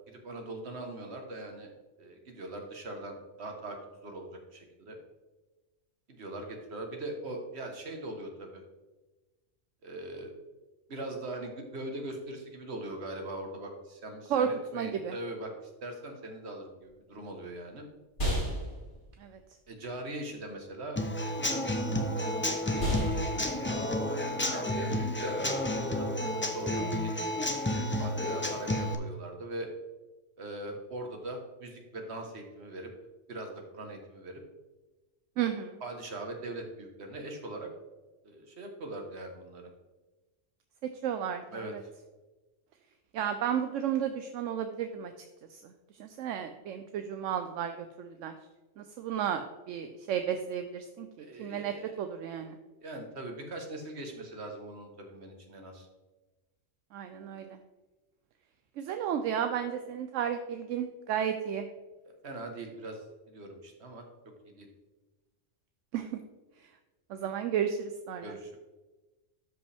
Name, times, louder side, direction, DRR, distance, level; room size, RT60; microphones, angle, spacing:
voice 1, 0.1-1.7 2.0-5.0 6.1-8.6 9.8-10.3 10.9-17.9 19.7-21.0 22.4-22.9 23.6-23.7 24.5-26.9 27.7-29.7 30.4-32.9 33.3-34.4 35.8-37.7 38.2-39.7 41.5-41.7 51.2-51.9 52.8-55.9 62.2-64.0 64.5-64.7 68.2-68.6, right 2 dB, 60° right, 3 dB, 1.6 m, -41 dB
voice 2, 14.3-15.2 19.2-19.4 35.4-35.8 40.8-41.8 43.1-45.1 45.5-45.7 46.0-48.3 48.8-51.1 51.4-52.6 56.9-57.6 58.8-61.7 65.9-66.2 67.1-68.3, right 8 dB, 80° right, 7 dB, 0.9 m, -33 dB
sound 1, 16.8-26.4, equal, 65° left, 3.7 m, -38 dB
Human voice / Acoustic guitar / Drum, 21.0-28.9, left 1 dB, 15° left, 0.5 m, -31 dB
12.5 x 5.1 x 3.4 m, 1.1 s
omnidirectional pair, 1.3 m